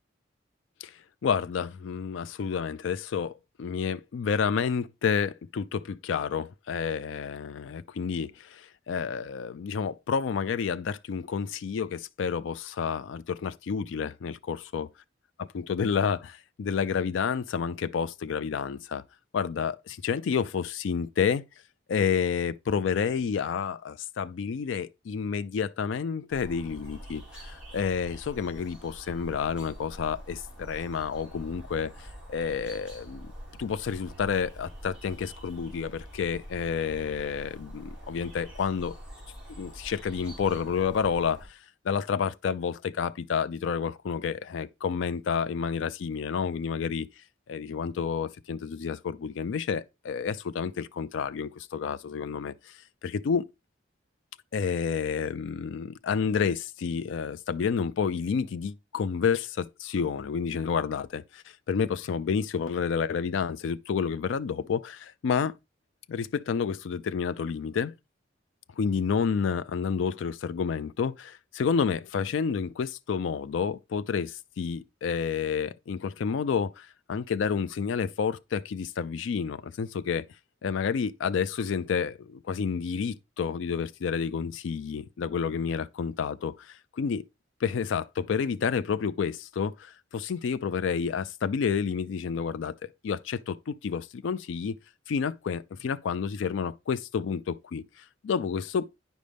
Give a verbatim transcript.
Guarda, mhmm, assolutamente. Adesso mi è veramente tutto più chiaro, ehm, e quindi, ehm, diciamo provo magari a darti un consiglio che spero possa ritornarti utile nel corso appunto della della gravidanza, ma anche post gravidanza. Guarda, sinceramente io fossi in te, ehm, proverei a a stabilire immediatamente dei limiti. Ehm, so che magari può sembrare una cosa estrema o comunque, ehm, tu possa risultare a tratti anche scorbutica perché, ehm, mhmm, ovviamente quando s mhmm, si cerca di imporre la propria parola, dall'altra parte a volte capita di trovare qualcuno che, eh, commenta in maniera simile, no, quindi magari, ehm, dici: "Quanto effettivamente tu sia scorbutica." Invece è assolutamente il contrario in questo caso secondo me, perché tu Ehm, andresti, ehm, stabilendo un po' i limiti di conversazione, quindi dicendo: "Guardate, per me possiamo benissimo parlare della gravidanza e di tutto quello che verrà dopo, ma rispettando questo determinato limite, quindi non andando oltre questo argomento." Secondo me, facendo in questo modo potresti, ehm, in qualche modo anche dare un segnale forte a chi ti sta vicino, nel senso che, ehm, magari adesso si sente quasi in diritto di doverti dare dei consigli, da quello che mi hai raccontato. Quindi pe esatto, per evitare proprio questo, fossi in te io proverei a stabilire dei limiti dicendo: "Guardate, io accetto tutti i vostri consigli fino a que fino a quando si fermano a questo punto qui. Dopo questo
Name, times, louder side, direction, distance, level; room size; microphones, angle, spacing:
voice 1, 1.2-14.9 15.4-19.0 19.3-21.4 21.9-33.3 33.6-39.0 39.6-41.6 41.8-47.1 47.5-53.4 54.5-65.5 66.1-67.9 68.8-80.2 80.6-86.5 86.9-87.2 87.6-94.8 95.1-98.9, left 6 dB, 75° left, 0.4 m, -30 dB
sound 1, 26.3-41.4, equal, 5° right, 2.4 m, -45 dB
9.2 x 5.3 x 3.4 m
head